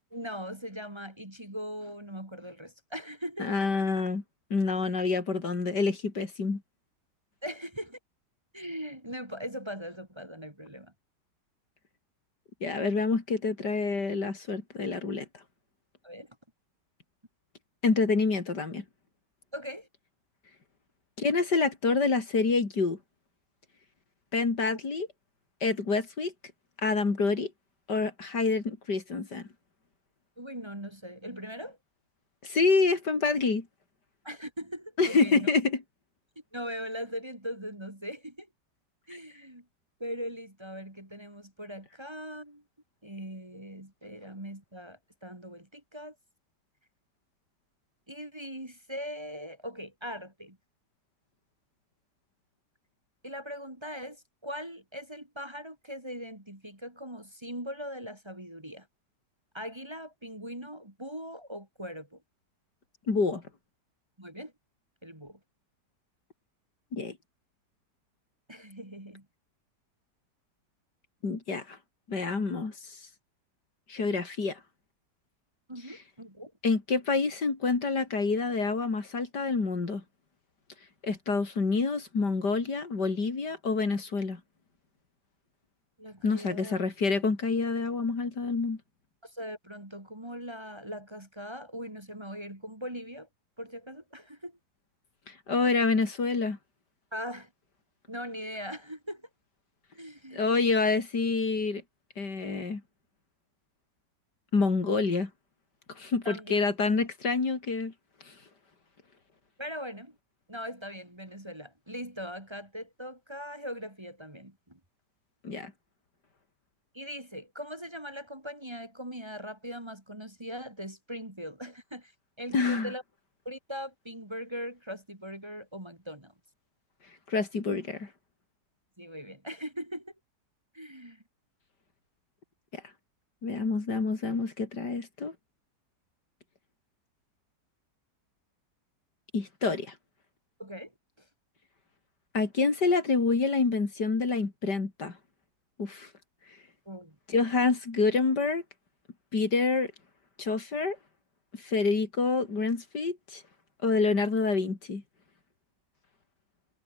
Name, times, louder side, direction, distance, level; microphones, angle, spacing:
voice 1, 0.1-3.5 7.4-8.0 8.5-10.9 16.0-16.4 19.5-19.9 24.7-24.8 30.4-31.8 34.2-35.5 36.5-38.5 39.1-39.6 40.0-42.6 43.0-46.1 48.1-50.6 53.2-58.9 59.5-62.2 64.2-64.5 65.0-65.4 68.5-69.3 75.7-76.5 86.0-86.8 89.2-93.3 93.6-94.5 97.1-97.5 98.1-99.2 99.9-100.6 106.2-106.6 109.6-110.2 110.5-114.8 116.9-122.1 122.4-123.0 123.4-126.3 129.0-130.1 130.7-131.2 140.6-140.9 141.2-141.3 146.9-147.2, equal, 15° right, 2.7 m, -40 dB
voice 2, 3.4-4.2 4.5-6.6 12.6-15.3 17.8-18.8 21.2-23.0 24.3-25.1 25.6-26.3 26.8-27.5 27.9-29.5 32.4-33.7 35.0-35.8 63.1-63.4 66.9-67.1 71.2-71.8 72.1-72.7 73.9-74.6 76.6-80.0 81.0-84.4 86.2-88.8 95.5-96.6 100.3-101.8 102.2-102.8 104.5-105.3 106.0-107.9 115.4-115.7 122.5-122.9 127.3-128.1 132.7-132.8 133.4-135.3 139.3-139.9 142.3-145.2 145.8-146.1 147.3-148.6 149.3-149.9 150.4-151.0 151.6-153.4 153.8-155.0, left 4 dB, 70° left, 3.9 m, -27 dB
omnidirectional pair, 1.9 m